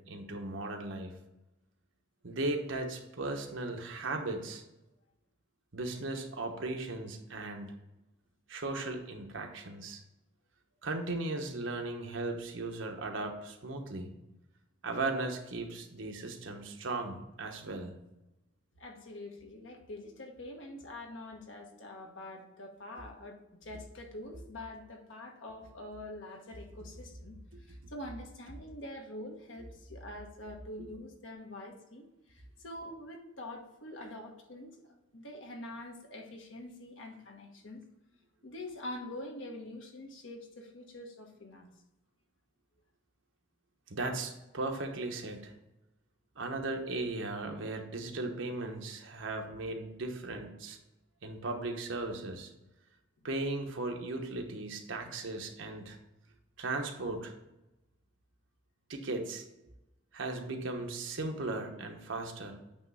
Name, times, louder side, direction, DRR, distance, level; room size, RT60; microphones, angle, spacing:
voice 1, 0.1-1.1 2.2-4.6 5.7-7.7 8.5-10.0 10.8-14.1 14.8-18.0 43.9-45.5 46.4-50.8 51.2-52.5 53.2-56.0 56.6-57.3 58.9-59.4 60.1-62.6, right 2 dB, 80° right, 3 dB, 1.1 m, -37 dB
voice 2, 18.8-27.4 27.7-34.8 35.1-37.8 38.4-41.7, left 1 dB, 80° left, 2 dB, 1.3 m, -45 dB
8.7 x 3.1 x 5.6 m, 0.96 s
head